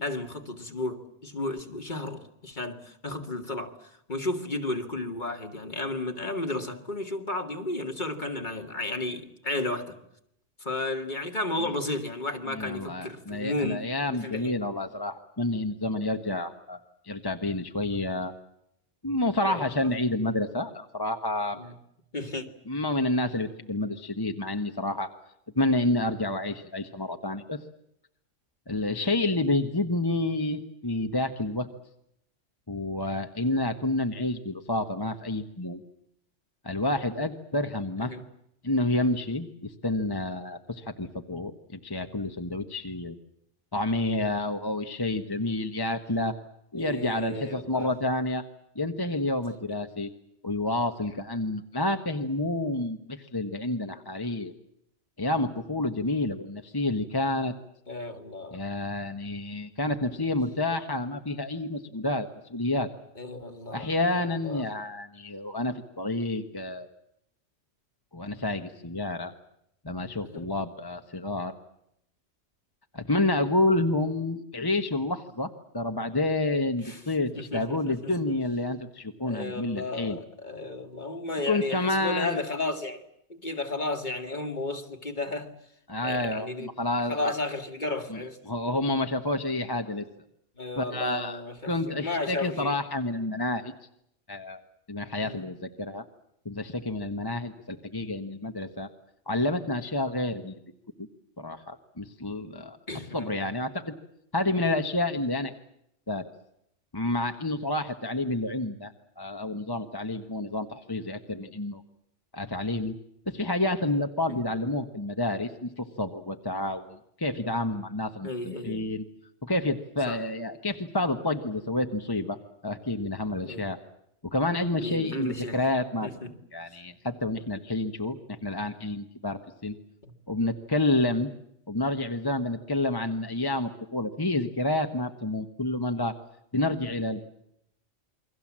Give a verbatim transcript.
لازم نخطط اسبوع اسبوع اسبوع شهر عشان نخطط للطلعه، ونشوف جدول لكل واحد. يعني ايام المد... ايام المدرسه كنا نشوف بعض يوميا ونسولف كاننا عائله، يعني عائله واحده. ف يعني كان موضوع بسيط، يعني الواحد ما كان يفكر والله في الأي- هموم الأيام مثل الحين. جميلة والله صراحة، أتمنى إن الزمن يرجع يرجع بينا شوية. مو صراحة عشان نعيد المدرسة صراحة، مو من الناس اللي بتحب المدرسة شديد، مع إني صراحة أتمنى إني أرجع وأعيش أعيشها مرة ثانية. بس الشيء اللي بيجذبني في ذاك الوقت هو إننا كنا نعيش ببساطة، ما في أي هموم. الواحد أكبر همه إنه يمشي يستنى فسحة الفطور، يمشي ياكل له سندوتش طعمية أو الشيء جميل ياكله، يرجع على الحصص مرة ثانية، ينتهي اليوم الدراسي ويواصل كأن ما في هموم مثل اللي عندنا حاليا. أيام الطفولة جميلة، والنفسية اللي كانت يا الله. يعني كانت نفسية مرتاحة، ما فيها أي مسؤوليات مسؤوليات. يا الله يا أحيانا الله. يعني وأنا في الطريق وأنا سايق السيارة لما أشوف طلاب آه، صغار، أتمنى أقول لهم عيشوا اللحظة، ترى بعدين بتصير تشتاقون للدنيا اللي أنتم تشوفونها اي مملة والله. الحين. اي والله، هم يكون يعني يحسبون هذا كمان خلاص، يعني كذا خلاص، يعني هم وصلوا كذا. أيوة هم يعني خلاص خلاص آه، اخر شيء القرف، عرفت. هم ما شافوش أي حاجة لسه. اي والله ما شاف فكنت شيء، ما أشتكي شافوا شيء. صراحة من المناهج، آه، من الحياة اللي بتذكرها كنت أشتكي من المناهج. بس الحقيقة إن المدرسة علمتنا أشياء غير اللي في الكتب صراحة، مثل آه، الصبر. يعني أعتقد هذه من الأشياء اللي أنا ذات، مع إنه صراحة التعليم اللي عندنا آه، أو نظام التعليم هو نظام تحفيظي أكثر من إنه آه، تعليمي. بس في حاجات الأطفال بيتعلموها في المدارس، مثل الصبر والتعاون، كيف يتعامل مع الناس اي اي المختلفين، وكيف يتف... صح. كيف تتفادى الطق إذا سويت مصيبة. أكيد من أهم الأشياء. وكمان أجمل شيء إن الذكريات ما تموت. يعني حتى ونحن الحين نشوف، نحن الآن حين كبار في السن وبنتكلم وبنرجع بالزمن بنتكلم عن أيام الطفولة، هي ذكريات ما بتموت. كل ما لا بنرجع إلى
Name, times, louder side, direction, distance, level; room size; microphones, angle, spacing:
voice 1, 0.0-10.0 10.6-14.7 19.4-19.9 21.5-21.7 22.1-22.5 38.0-38.2 46.7-47.9 57.9-58.6 63.2-63.9 64.4-64.7 70.2-70.5 76.8-77.0 77.3-78.3 79.2-85.5 86.0-86.7 87.1-88.4 90.6-92.7 95.2-95.4 102.9-103.5 114.3-114.4 118.2-118.9 120.1-120.2 123.5-123.6 124.8-125.6 126.0-126.3 130.0-130.1, left 2 dB, 40° left, 2.4 m, -33 dB
voice 2, 12.5-16.8 17.0-18.3 19.0-21.6 22.7-25.1 25.6-27.6 28.7-31.7 32.7-35.8 36.6-38.1 38.6-43.2 43.7-46.3 46.7-48.4 48.7-50.1 50.4-54.5 55.2-57.5 58.5-62.9 63.7-66.9 68.1-69.3 69.8-71.5 72.9-80.2 81.5-82.4 85.9-87.3 88.1-88.2 88.4-90.0 90.8-91.4 91.7-93.7 94.3-94.6 94.9-96.0 96.4-98.9 99.3-100.6 101.0-101.1 101.4-102.8 103.1-103.9 104.3-105.5 106.1-106.2 106.9-111.8 112.3-113.0 113.3-119.0 119.5-123.8 124.2-126.1 126.5-129.8 130.3-131.3 131.7-136.1 136.5-137.2, left 2 dB, 20° left, 1.1 m, -29 dB
29.0 x 23.0 x 7.5 m
omnidirectional pair, 1.3 m